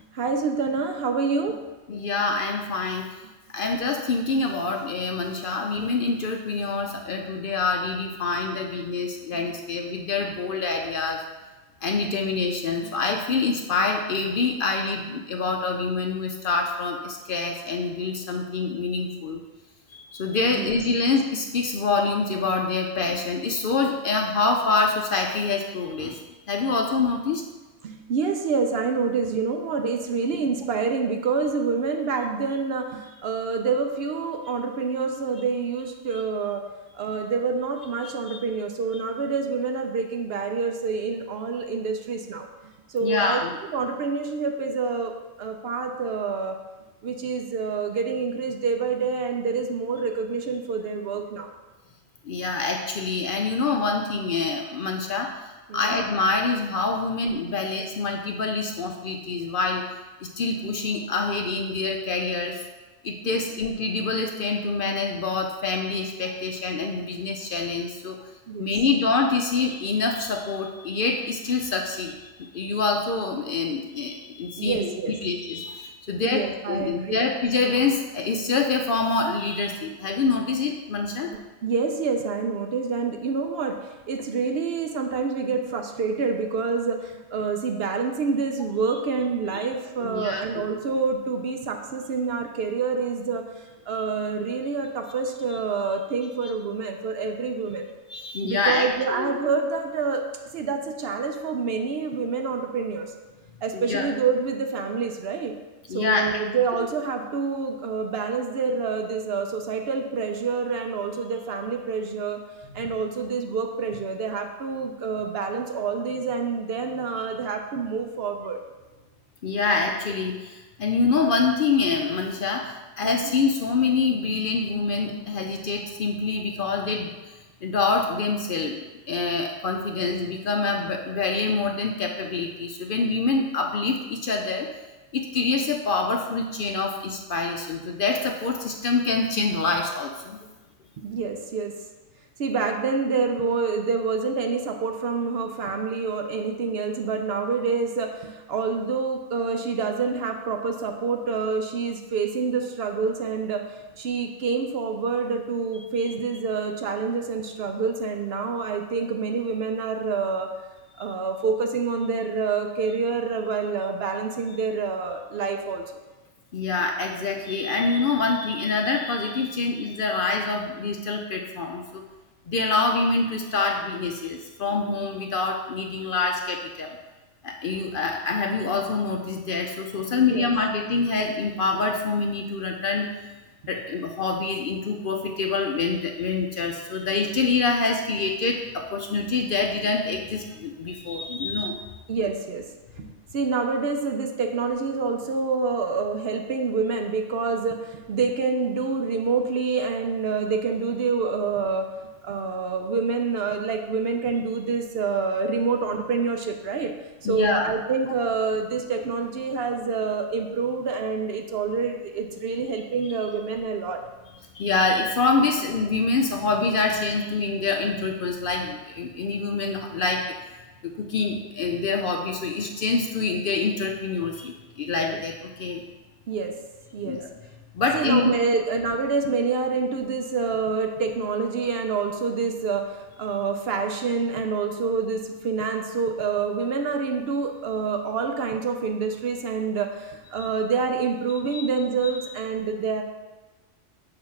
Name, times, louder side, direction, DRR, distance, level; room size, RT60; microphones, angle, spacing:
voice 1, 0.0-1.6 9.3-9.4 12.8-12.9 20.5-20.7 27.8-36.6 37.0-42.5 42.9-43.4 43.7-45.1 45.4-46.6 47.0-51.5 55.7-56.0 63.2-63.5 68.5-68.7 74.6-75.2 76.2-77.2 81.6-83.8 84.1-93.4 93.9-97.9 98.4-100.3 100.5-103.1 103.6-105.5 105.9-112.4 112.7-118.6 123.0-123.3 141.0-141.7 142.4-153.6 154.0-160.5 161.0-165.8 180.0-180.5 192.1-192.7 193.0-201.9 202.2-206.9 207.3-214.0 226.3-226.6 226.9-227.2 227.9-243.0, right 5 dB, 65° right, 4 dB, 0.8 m, -27 dB
voice 2, 1.9-3.2 3.5-11.2 11.8-19.4 19.9-27.4 38.0-38.4 43.0-43.5 52.2-59.8 60.2-62.6 63.0-68.2 68.6-76.4 76.7-81.3 90.0-90.6 98.1-99.4 103.7-104.1 105.9-106.4 112.7-112.9 119.4-134.7 135.1-140.4 166.5-172.0 172.5-177.0 177.4-183.1 183.7-191.8 207.2-207.7 214.5-220.4 220.8-225.8 227.0-227.3 227.7-228.2 240.3-240.5 241.5-241.7 242.1-242.3, left 4 dB, 60° left, 3 dB, 0.6 m, -26 dB
6.6 x 2.9 x 5.6 m, 1.2 s
omnidirectional pair, 1.2 m